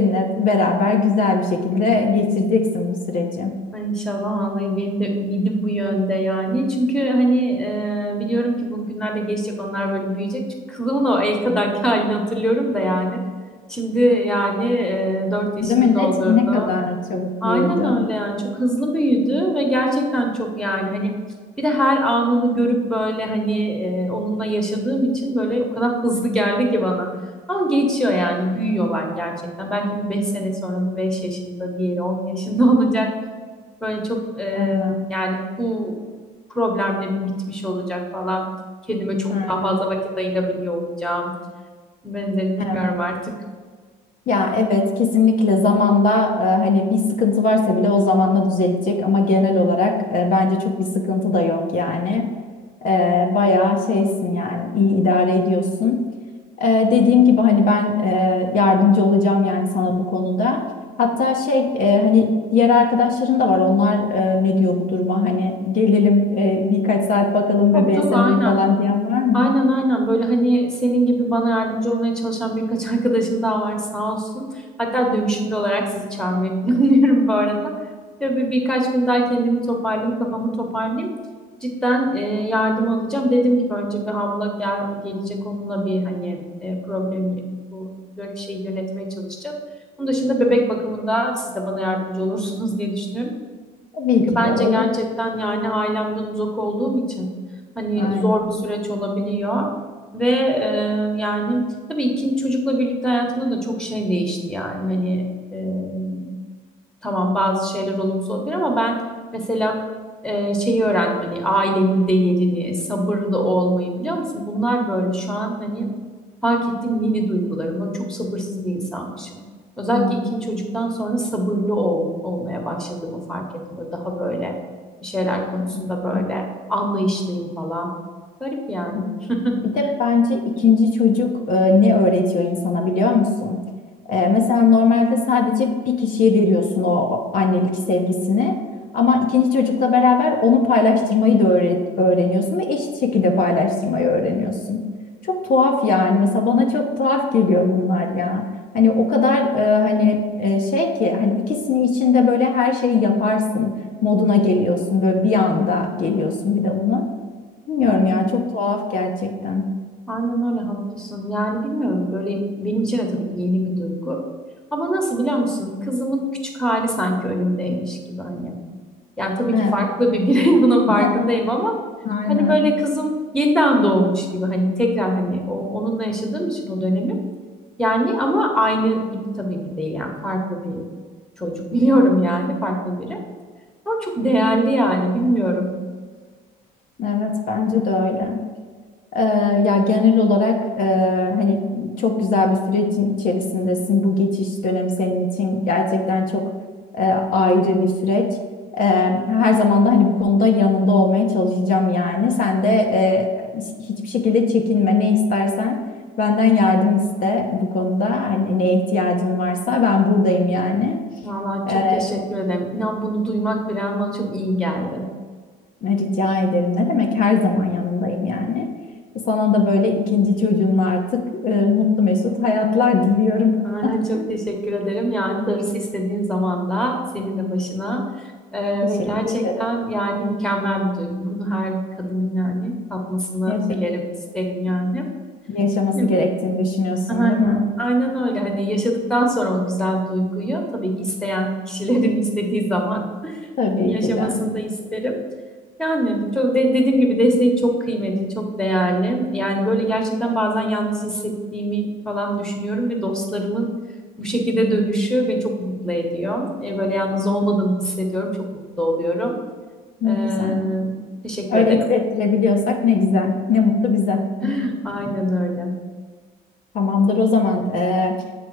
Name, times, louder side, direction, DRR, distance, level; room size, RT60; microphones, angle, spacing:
voice 1, 0.0-3.5 15.6-18.1 34.5-35.0 39.3-39.8 42.6-42.9 44.3-52.3 52.8-56.0 56.6-60.6 61.0-69.5 93.9-94.9 98.0-98.4 119.9-120.2 126.1-126.2 128.9-129.1 129.5-133.6 134.1-138.5 138.9-144.8 145.2-148.4 148.7-153.7 154.0-157.1 157.7-159.7 169.5-169.9 170.8-171.3 172.0-172.6 187.0-188.4 189.1-196.4 196.9-198.3 198.8-203.3 203.5-203.6 204.0-205.8 206.2-211.0 211.7-212.0 215.8-218.7 219.2-224.3 229.2-229.7 233.5-233.6 235.5-237.6 243.6-244.4 260.0-260.6 261.5-264.7 266.7-268.1, left 4 dB, 55° left, 2 dB, 0.8 m, -19 dB
voice 2, 3.7-10.4 10.7-13.2 13.7-16.7 17.4-21.1 21.6-27.1 27.5-29.3 29.6-33.1 33.8-36.0 36.5-38.4 38.9-41.3 42.0-43.3 67.7-68.6 69.3-74.4 74.8-77.6 78.2-81.1 81.6-87.4 87.7-89.5 90.0-93.3 94.1-97.3 97.8-99.7 100.1-101.6 101.9-105.2 105.5-106.3 107.0-109.0 109.3-109.8 110.2-115.9 116.4-119.4 119.8-124.6 125.0-126.4 126.7-127.9 128.4-129.6 129.8-129.9 157.8-158.2 160.1-164.2 164.7-166.3 166.6-168.6 169.2-171.7 172.3-177.2 177.8-180.8 181.4-183.2 183.9-185.7 211.2-211.6 211.9-215.1 223.6-228.0 228.5-234.0 234.3-235.1 235.9-236.1 237.1-243.5 243.8-245.1 245.8-253.7 254.2-259.4 260.0-261.8 264.4-265.7, equal, 5° left, 1 dB, 1.2 m, -22 dB
7.8 x 3.4 x 4.6 m, 1.5 s
cardioid pair, 110°, 17 cm